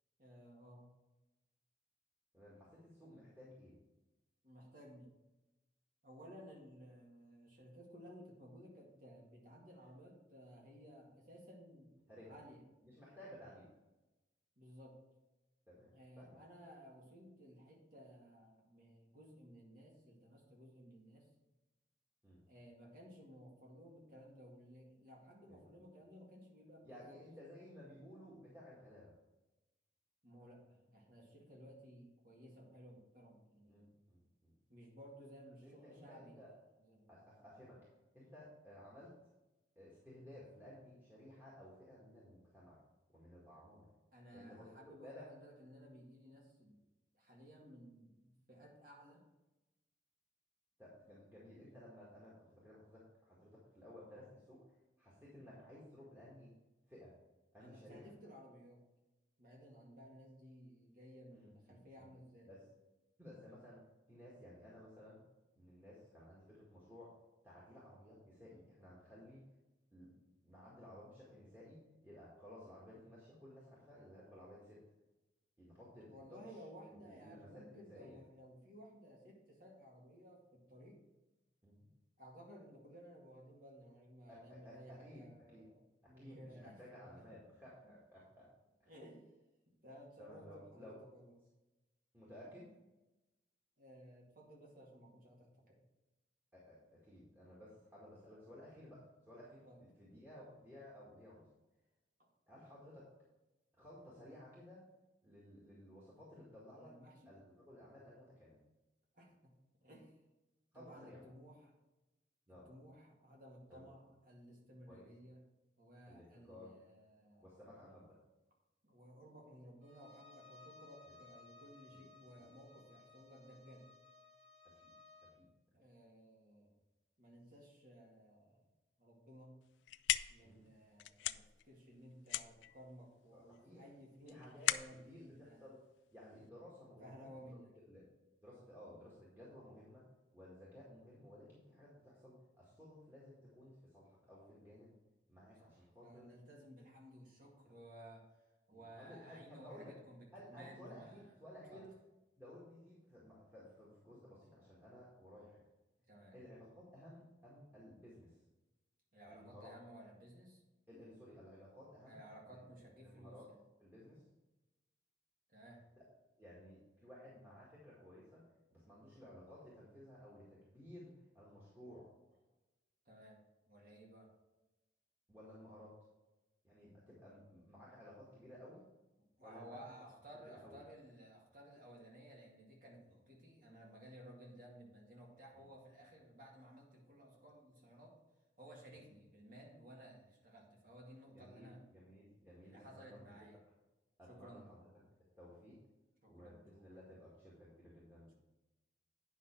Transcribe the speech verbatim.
اه آه. تمام، حسيت السوق محتاج ايه؟ محتاج اولا ال- الشركات كلها اللي كانت موجوده كانت بتعدي العربيات، آه، هي اساسا سريعه، عاليه. مش محتاجه تعديل. بالظبط. تمام، آه، فاهمك. انا وصلت لحته من جزء من الناس، التمست جزء من الناس امم. آه، ما كانش موفر لهم الكلام ده، واللي لو حد موفر لهم الكلام ده ما كانش بيبقى يعني انت بيتجوز. زي ما بيقولوا بتاع الغلابه. ما هو لا، احنا الشركه دلوقتي كويسه وحلوه ومحترمه يعني، امم. أمم، أمم. مش برضو زي ما انت الشغل انت شعبي انت زي. أف- أف- افهمك. انت آه، عملت آه، استهداف لانهي شريحه او فئه من المجتمع ومن الاعمار؟ يعني انت انا برضو خد حابب اقول بالك. لحضرتك ان انا بيجي لي ناس حاليا من فئات اعلى. ت- جم- جميل. انت لما انا كنت بكلم حضرتك حضرتك في الاول درست السوق، حسيت انك عايز تروح لانهي فئه، انهي انا شريحه؟ استهدفت العربيات بعيدا عن بقى الناس دي جايه من مم، مم، خلفيه مم. عامله ازاي. بس بس مثلا في ناس، يعني انا مثلا من الناس كان عندي فكره مشروع تعديل عربيات نسائي. احنا هنخلي ال- نعدل العربيات بشكل نسائي، يبقى خلاص العربيات دي ماشيه كل الناس عارفاها اللي راكبه العربيه دي ست. نحط ال- والله التاتش هو احنا وال- يعني واللمسات ممكن لو النسائيه. لو في واحده ست سايقه عربيه في الطريق، مم. اعتقد ان كلنا نبقى واخدين بالنا من غير ما أك نعمل أك اي حاجه اكيد اكيد اكيد مبرره مش يعني. محتاجه علامات. ده تمام. اتشرفنا لو لو بحضرتك والله. متاكد. آه، اتفضل بس عشان ما اكونش قاطعتك يعني. أ- أ- اكيد. انا بس حابب اسالك سؤال اخير بقى، سؤال اخير اتفضل. في دقيقه دقيقه او دقيقه ونص. هل حضرتك خلطه سريعه كده لل... للوصفات اللي تطلع لك للمحشي. الرجل الاعمال المتكامل؟ خلطه طبعا سريعه. الطموح، اه. الطموح، عدم تمام. الطمع، كويس. الاستمرارية، وال الابتكار والثبات على المبدأ. وقربك من ربنا وحمدك وشكرك آه، لكل شيء وموقف يحصل لك ده بجد. اكيد اكيد اكيد. آه، ما ننساش آه، ربنا. من مم. آه، ما تفتكرش ان انت وكرمك صحيح، واي في فلوس حاجات جايه كتير دي آه، بتحصل. يعني الدراسة مهمة، فهلوه دراسة منك. ال... دراسة اه دراسة الجدوى مهمة، والذكاء مهم، ولكن في حاجات بتحصل الصدف لازم تكون في صالحك او في الجانب معاك عشان صح، آه، خاطر. نلتزم بالحمد والشكر و... هل هل واي طب هقول حاجه لك، تكون هل هل سؤال بالكتمان اخير، ما سؤال اتفضل. اخير جاوبني فيه في في في في جزء بسيط عشان انا ورايا حاجة. تمام. العلاقات اهم ام البيزنس؟ العلاقات المهارات. اهم ولا البيزنس؟ ال... ال... سوري، العلاقات اهم العلاقات من مش هتجيب من فلوس المهارات يعني. في البيزنس؟ تمام. يعني في واحد معاه فكرة كويسة بس ما عندوش العلاقات لتنفيذها أو لتكبير المشروع. تمام ولا ايه بقى؟ ولا المهارات؟ يعني يبقى تبقى م- معاك علاقات كبيرة قوي، ولا وهو يبقى عندك علاقات اختار قليلة اختار قوي؟ ال... اختار الاولانيه، لان دي كانت نقطتي انا لما جالي الراجل ده من البنزينه وبتاع. هو في الاخر بعد ما عملت كل افكار السيارات هو شاركني بالمال وانا اللي اشتغلت، فهو دي النقطه اللي جميل انا جميل جميل. اللي حصلت أتمنى معايا. لحضرتك أتمنى شكرا. لحضرتك التوفيق، شكرا. وبإذن الله تبقى شركة كبيرة جدا.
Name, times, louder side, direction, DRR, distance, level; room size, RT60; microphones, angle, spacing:
voice 1, 0.2-0.9 4.4-5.1 6.0-12.6 14.6-15.0 15.9-21.3 22.5-27.0 30.2-33.9 34.7-36.4 36.8-37.2 44.1-46.8 47.1-49.2 57.6-58.8 59.4-62.5 76.1-81.0 82.2-87.3 87.8-87.9 88.9-89.2 89.7-91.3 93.8-95.8 99.6-99.8 102.2-102.3 106.7-107.2 109.1-109.5 109.8-110.2 110.7-111.7 112.5-115.4 115.8-117.5 118.8-123.9 125.7-126.8 127.2-128.7 129.0-129.6 130.3-135.8 137.0-137.7 145.6-151.3 151.7-151.8 156.1-156.4 159.1-160.6 162.1-163.6 165.5-165.8 173.1-173.4 173.7-174.3 179.2-188.2 188.6-191.8 192.6-193.6 194.3-194.6 196.2-197.0 198.3-198.4, equal, 45° right, -1 dB, 2.0 m, -57 dB
voice 2, 2.3-3.8 12.1-12.4 12.8-13.7 15.7-16.4 22.2-22.4 25.5-25.7 26.8-29.1 33.7-34.5 35.6-36.5 37.1-37.9 38.1-39.1 39.8-42.8 43.1-43.9 44.3-44.7 45.0-45.3 50.8-56.6 56.9-57.1 57.5-58.0 61.3-62.1 62.5-62.7 63.2-63.8 64.1-65.2 65.6-69.4 69.9-74.8 75.6-76.4 76.9-78.2 81.6-81.9 84.3-85.7 86.0-88.5 88.8-88.9 90.2-91.0 92.1-92.7 96.5-101.5 102.5-103.1 103.8-104.8 105.2-107.0 107.3-108.6 110.7-111.2 112.5-112.7 113.7-113.9 114.9-115.1 116.1-116.7 117.4-118.2 121.1-121.2 121.9-122.0 122.4-122.5 124.6-124.9 125.2-125.5 130.4-130.6 133.3-133.9 134.2-134.7 135.1-135.8 136.1-137.6 137.8-138.1 138.4-140.1 140.3-145.0 145.3-146.3 148.7-150.0 150.3-151.9 152.4-155.6 156.3-158.3 159.2-159.7 160.9-162.6 163.0-163.5 163.8-164.2 166.4-168.5 168.7-172.1 175.3-176.0 176.6-178.8 179.4-180.1 180.4-180.8 185.5-185.7 188.9-189.1 191.3-193.5 194.2-194.9 195.4-195.8 196.3-198.3, left 1 dB, 10° right, -8 dB, 1.9 m, -57 dB
Bowed string instrument, 119.8-125.4, left 3 dB, 80° right, 2.2 m, -61 dB
sound 1, 129.6-136.5, left 13 dB, 75° left, 0.3 m, -41 dB
9.3 x 5.7 x 4.5 m, 1.0 s
head